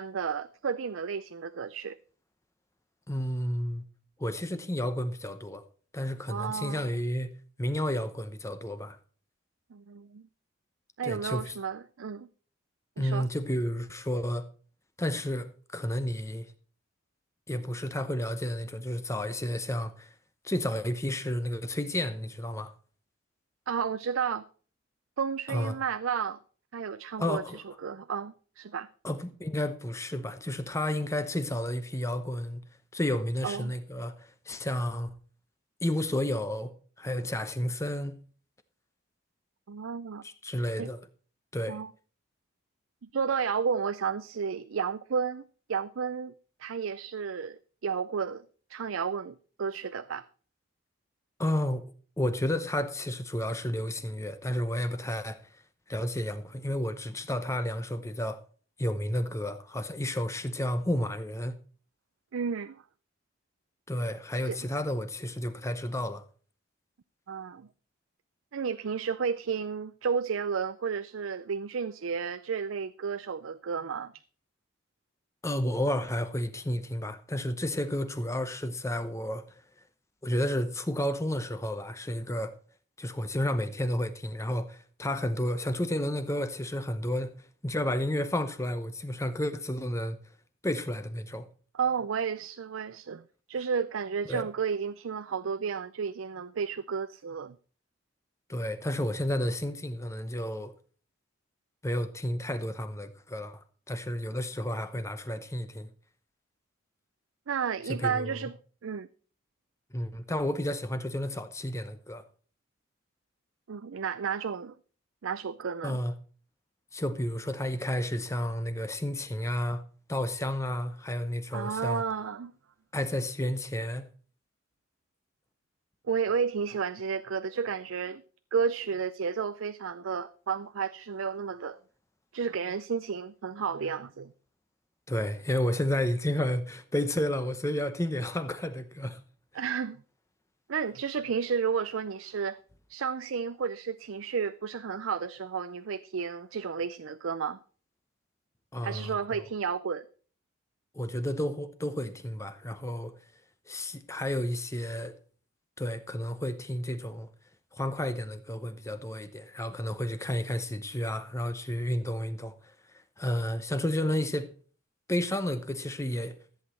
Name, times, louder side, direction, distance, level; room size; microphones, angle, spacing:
voice 1, 0.0-2.0 6.3-6.9 9.7-10.2 11.0-12.3 13.0-13.3 23.7-24.5 25.2-26.4 26.7-28.9 33.4-33.7 39.7-40.2 40.8-40.9 41.7-41.9 43.0-45.4 45.7-46.3 46.6-48.4 48.7-50.2 62.3-62.8 64.5-64.6 67.3-67.7 68.5-74.1 91.7-97.6 107.5-108.5 108.8-109.1 113.7-114.7 115.2-116.0 121.5-122.5 126.1-128.2 128.5-131.8 132.3-134.3 139.5-140.0 140.7-142.6 142.9-147.6 148.8-150.0, right 6 dB, 85° right, 0.5 m, -32 dB
voice 2, 3.1-3.8 4.2-5.6 5.9-9.0 11.0-11.6 13.0-14.4 15.0-16.5 17.5-20.1 20.4-22.7 25.5-25.7 27.2-27.6 29.0-32.6 32.9-35.1 35.8-36.7 37.0-38.2 40.2-41.0 41.5-41.8 51.4-55.4 55.9-58.4 58.8-61.5 63.9-66.2 75.4-79.4 80.2-82.5 83.0-90.2 90.6-91.5 94.3-94.5 98.5-100.7 101.8-105.9 107.9-108.4 109.9-112.2 115.8-116.1 116.9-119.8 120.1-122.0 122.9-124.1 135.1-139.2 148.7-149.4 150.9-153.1 153.7-155.1 155.8-157.3 157.7-162.7 163.2-164.5 165.1-166.4, left 1 dB, 15° left, 0.8 m, -31 dB
14.0 x 8.3 x 4.3 m
head